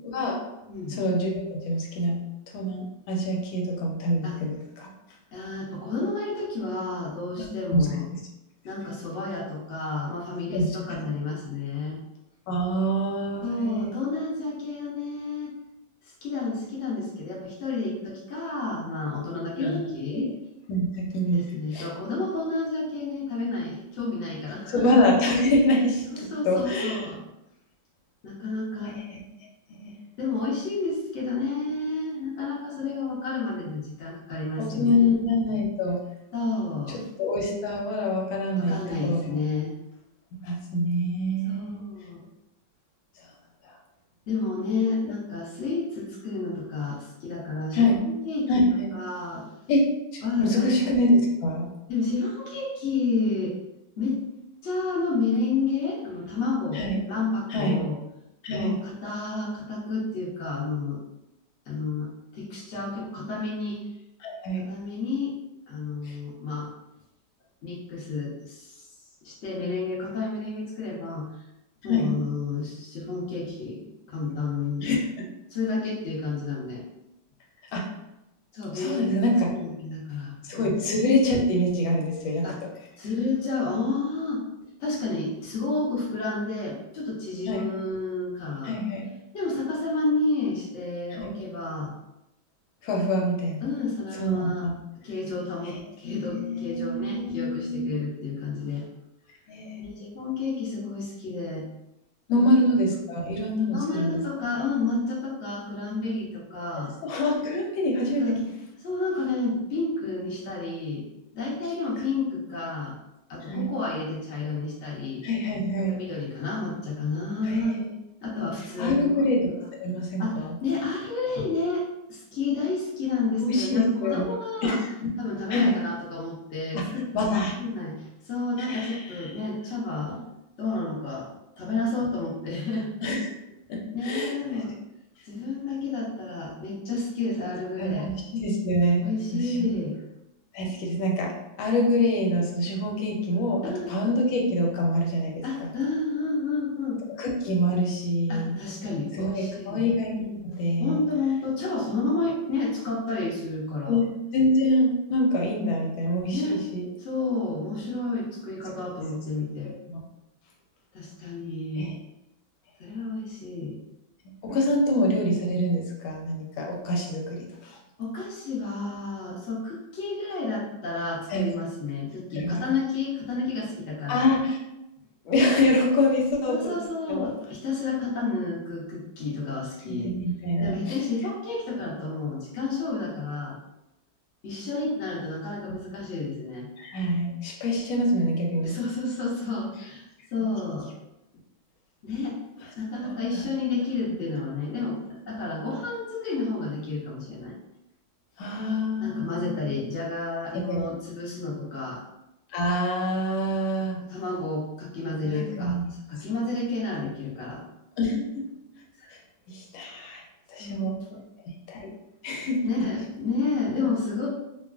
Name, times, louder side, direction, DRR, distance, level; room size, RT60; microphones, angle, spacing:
voice 1, 0.0-0.4 0.9-2.2 2.5-4.9 7.4-8.2 10.5-11.0 12.5-13.9 19.6-20.3 20.7-21.4 21.7-21.9 24.7-27.1 28.8-29.2 29.7-29.9 34.6-36.0 37.2-39.4 40.4-41.8 43.2-43.3 43.6-43.8 47.7-48.0 48.5-48.9 49.7-49.8 50.1-51.1 51.4-51.7 56.7-57.0 57.5-57.8 58.4-58.8 64.2-64.7 66.0-66.2 71.9-72.1 74.8-75.1 77.7-77.9 78.7-79.5 80.4-82.7 87.5-87.7 88.6-89.1 91.1-91.3 92.8-93.7 94.2-94.8 95.6-95.8 96.0-97.9 99.5-99.8 102.3-104.2 106.7-108.3 113.4-113.7 115.2-116.0 117.4-117.9 118.4-118.5 118.8-119.5 119.8-120.6 123.4-124.3 124.6-125.1 125.5-125.8 126.7-127.6 128.6-129.3 133.0-133.3 133.7-134.3 137.8-139.1 139.3-139.8 140.5-145.7 147.2-148.6 149.1-151.0 153.9-156.9 159.0-159.1 159.7-160.0 161.8-161.9 164.4-167.8 171.3-171.5 172.4-172.6 174.1-174.6 175.2-176.7 177.1-177.3 179.9-181.0 186.8-188.8 193.0-193.5 198.4-199.7 200.7-200.8 202.5-204.0 205.2-205.9 208.0-208.5 209.1-209.2 209.5-210.2 210.5-210.9 211.4-211.9 212.2-212.6, left 1 dB, 85° left, 0 dB, 1.4 m, -26 dB
voice 2, 5.3-8.0 8.6-12.0 13.4-15.5 16.2-20.3 21.3-24.8 26.1-27.2 28.2-29.0 30.2-35.1 36.3-37.0 38.6-39.8 41.5-42.2 44.3-47.8 48.0-48.5 48.9-49.5 50.2-50.7 51.9-53.6 54.0-54.2 54.6-58.0 58.5-61.0 61.7-63.8 64.6-65.3 65.7-66.7 67.6-68.9 69.2-71.3 71.8-74.9 75.5-76.8 78.5-79.3 79.5-80.7 82.4-82.6 83.0-84.4 84.8-88.7 89.3-91.9 93.6-94.7 95.0-98.9 99.8-101.7 102.4-102.5 103.7-106.9 108.0-108.4 108.8-111.1 111.3-113.0 113.3-115.3 115.9-117.8 118.2-119.3 120.2-124.8 125.2-127.1 127.6-130.2 130.6-131.3 131.6-132.9 133.9-134.7 135.3-138.1 139.0-140.0 143.6-144.1 145.4-147.0 148.3-149.8 150.8-154.0 156.3-156.6 157.0-159.7 160.9-161.9 162.8-163.8 168.0-174.3 176.5-180.1 180.6-183.6 184.4-186.7 188.6-190.1 190.3-190.9 192.0-192.4 192.7-197.5 199.0-202.0 204.1-205.8 206.1-207.6 209.0-209.1 210.6-211.2 212.6-214.3, left 3 dB, 60° left, -5 dB, 0.7 m, -30 dB
3.0 x 2.3 x 2.3 m, 0.89 s
omnidirectional pair, 2.1 m